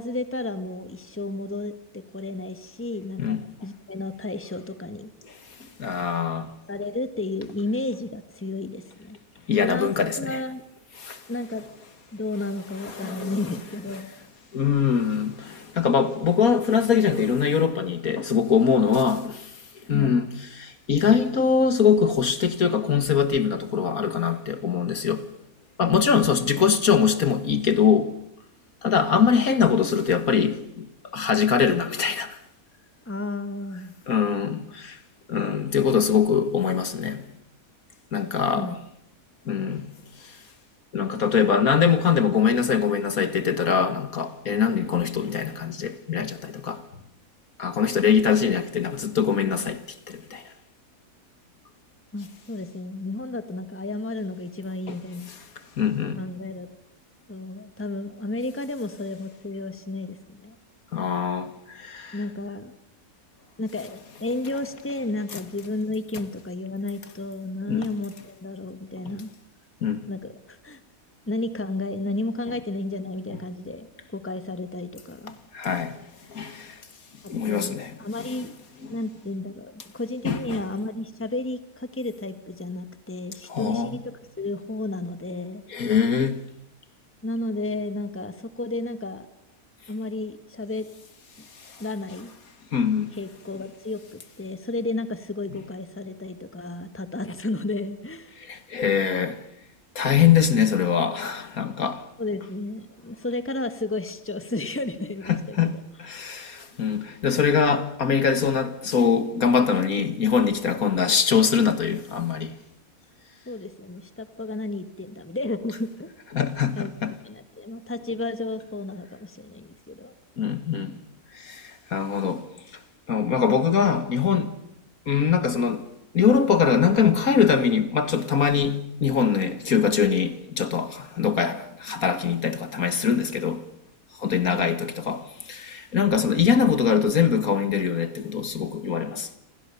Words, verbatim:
外れたらもう一生戻ってこれないし、なんかいじめの対象とかにあされるっていうイメージが強いですね。嫌な文化ですね。なんかどうなのかわからないんですけど、うん、なんかまあ僕はフランスだけじゃなくていろんなヨーロッパにいてすごく思うのは、うん、意外とすごく保守的というかコンセバティブなところはあるかなって思うんですよ。まあ、もちろんそう自己主張もしてもいいけど、ただあんまり変なことするとやっぱり弾かれるなみたいな、うん、うん、っていうことはすごく思いますね。なんか、うん、なんか例えば何でもかんでもごめんなさいごめんなさいって言ってたら、なんかえなんでこの人みたいな感じで見られちゃったりとか、あこの人礼儀正しいんじゃなくてなんかずっとごめんなさいって言ってるみたいな。そうですね。日本だとなんか謝るのが一番いいみたいな考えだと、うんうん、多分アメリカでもそれも通用しないですね。ああ。なんかなんか遠慮してなんか自分の意見とか言わないと何を思ってんだろうみたいな、うん、なんか何考え何も考えてないんじゃないみたいな感じで誤解されたりとか。はい。思いますね。あまりなんて言うんだろう、個人的にはあまり喋りかけるタイプじゃなくて人見知りとかする方なので、なのでなんかそこでなんかあまり喋らない傾向が強くて、それでなんかすごい誤解されたりとか多々あったので。へえ、大変ですねそれは。なんかそうですね。それからはすごい主張するようになりましたけど。うん、でそれがアメリカでそうなそう頑張ったのに日本に来たら今度は主張するなという、あんまりそうですよね。下っ端が何言ってんだみたいな立場上そうなのかもしれないんですけど、うんうん、なるほど。なんか僕が日本、うん、なんかそのヨーロッパから何回も帰るたびに、まあ、ちょっとたまに日本の、ね、休暇中にちょっとどっか働きに行ったりとかたまにするんですけど、本当に長い時とかなんかその嫌なことがあると全部顔に出るよねってことをすごく言われます。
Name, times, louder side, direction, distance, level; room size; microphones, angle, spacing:
voice 1, 0.0-5.1 6.7-9.2 9.6-10.6 11.3-11.6 12.1-14.1 19.9-20.1 26.1-26.6 33.0-33.9 38.5-38.8 52.1-55.3 56.2-56.7 57.3-60.6 62.1-62.7 63.6-69.3 70.1-70.8 71.3-75.4 77.2-78.5 78.9-85.6 87.2-89.3 89.9-90.9 91.4-91.5 91.8-92.3 93.1-98.4 102.2-105.8 106.2-106.3 113.4-116.1 116.7-116.9 117.2-120.1 134.5-134.8, left 2 dB, 10° left, 1.7 m, -32 dB
voice 2, 5.8-6.5 9.5-10.4 11.0-11.2 12.8-13.4 14.5-19.5 19.9-20.3 20.5-25.3 25.8-28.1 28.8-32.4 34.1-35.0 35.3-37.3 38.1-38.7 39.5-39.9 40.2-40.4 40.9-46.8 47.6-50.5 54.9-55.0 55.8-56.2 60.9-62.2 67.7-67.9 69.8-70.1 75.5-76.0 76.3-76.8 77.3-77.9 78.2-78.3 80.3-80.6 83.5-83.9 85.7-86.4 91.6-91.8 92.7-93.2 98.5-99.4 100.0-102.0 105.3-105.7 106.0-112.5 116.3-117.1 120.4-121.0 121.3-122.5 123.1-124.5 125.1-125.8 126.1-133.6 134.2-139.3, left 7 dB, 65° left, 2.0 m, -23 dB
28.5 x 26.0 x 6.9 m
omnidirectional pair, 1.7 m